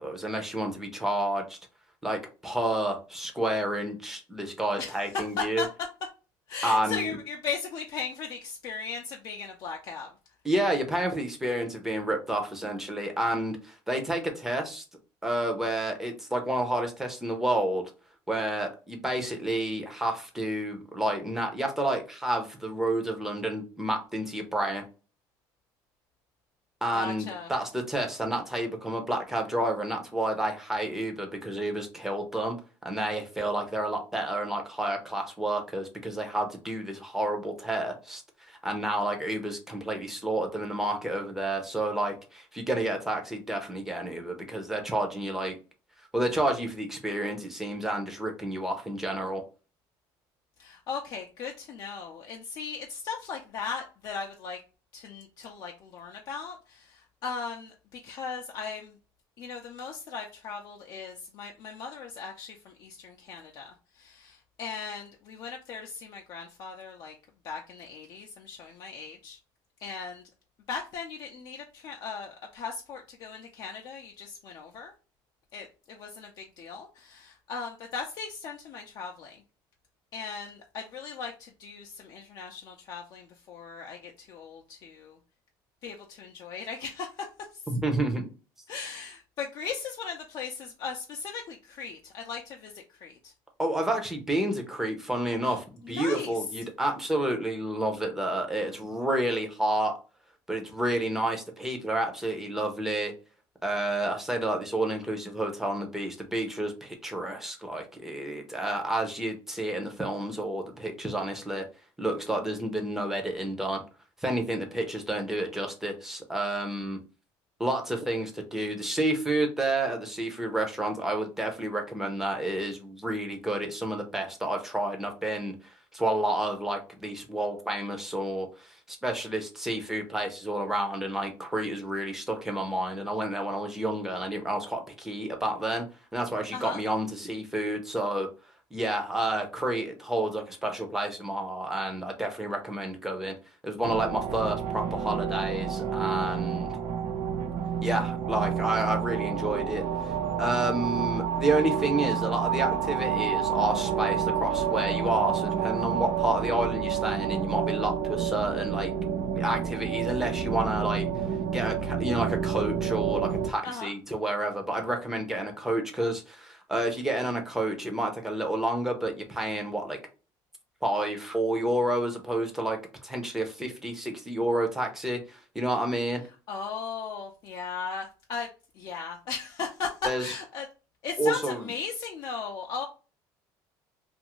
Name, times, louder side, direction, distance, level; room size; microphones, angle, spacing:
voice 1, 0.0-1.6 2.0-5.6 6.6-7.1 10.4-14.8 15.2-17.9 18.3-24.8 26.8-32.5 32.8-38.2 38.5-45.6 46.1-49.4 87.7-88.3 93.6-99.9 100.5-103.1 103.6-111.6 112.0-113.8 114.2-117.0 117.6-135.8 136.1-138.3 138.7-143.4 143.6-146.7 147.8-150.1 150.4-158.9 159.3-161.1 161.5-170.0 170.8-176.2 180.1-180.2 181.2-181.7, right 1 dB, 5° right, 0.6 m, -30 dB
voice 2, 5.4-5.7 6.5-10.1 26.9-27.5 50.6-54.6 54.9-58.9 59.4-67.2 67.4-69.4 69.8-70.2 70.7-74.9 75.5-79.4 80.1-85.2 85.8-87.3 87.5-87.6 88.7-93.3 95.4-96.4 136.5-136.8 163.6-163.9 176.5-178.5 178.7-180.6 181.0-182.9, left 5 dB, 45° left, 0.5 m, -37 dB
sound 1, 143.8-163.5, right 8 dB, 70° right, 0.5 m, -29 dB
2.6 x 2.5 x 3.0 m
cardioid pair, 145°, 9 cm